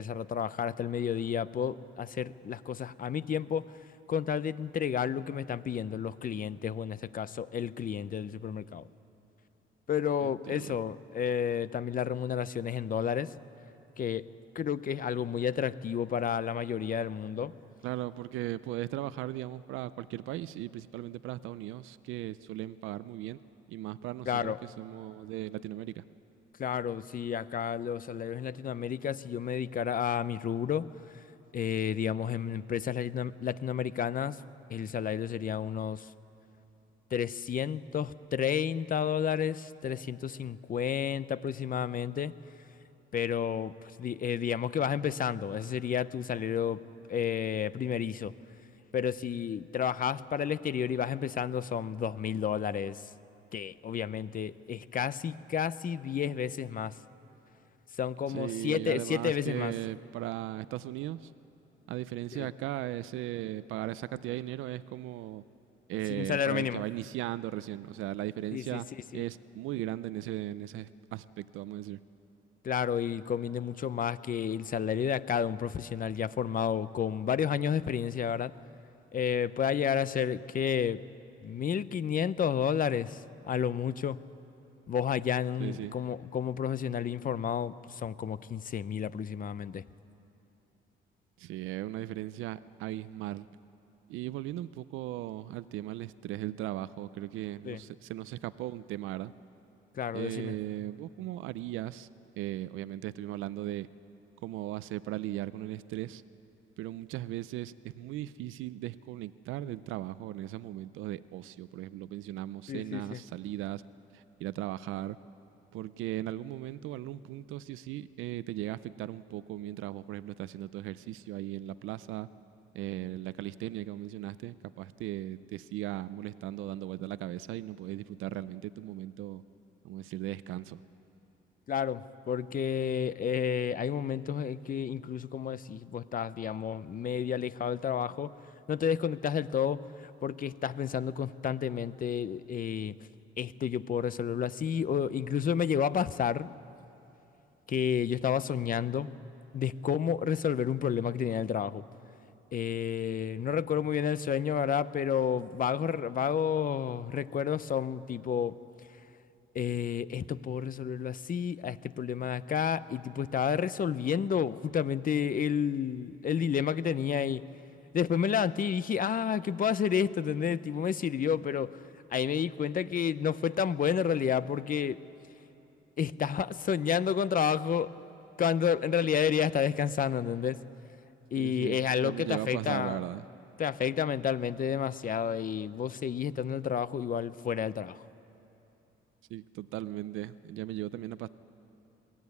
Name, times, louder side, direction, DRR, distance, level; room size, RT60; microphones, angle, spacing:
voice 1, 0.0-3.7 4.1-8.9 9.9-13.3 14.0-14.2 14.5-17.5 24.3-24.6 26.6-31.2 31.5-34.4 34.7-36.1 37.1-42.3 43.1-46.8 47.1-48.3 48.9-53.1 53.5-57.0 58.0-59.7 62.3-62.5 66.1-66.8 68.5-68.8 69.1-69.2 72.6-78.5 79.1-81.0 81.4-84.2 84.9-89.8 97.6-97.8 99.9-100.5 112.7-113.2 131.7-138.3 138.7-143.0 143.4-146.5 147.7-149.1 149.5-151.8 152.5-158.6 159.5-167.4 167.9-171.8 172.1-175.0 176.0-177.9 178.4-180.6 181.3-183.0 183.6-188.0, left 8 dB, 45° left, 16 dB, 0.6 m, -31 dB
voice 2, 10.2-10.8 17.8-23.4 23.7-26.0 58.3-61.3 61.9-65.4 65.9-68.9 69.1-72.0 85.6-86.0 91.4-93.5 94.1-99.3 100.1-102.1 102.4-103.9 104.4-106.2 106.8-113.8 114.1-115.2 115.7-122.3 122.7-129.4 129.8-130.8 181.4-183.2 189.3-191.3, right 14 dB, 90° right, 16 dB, 0.5 m, -37 dB
22.0 x 15.5 x 9.6 m, 3.0 s
cardioid pair, 90°, 20 cm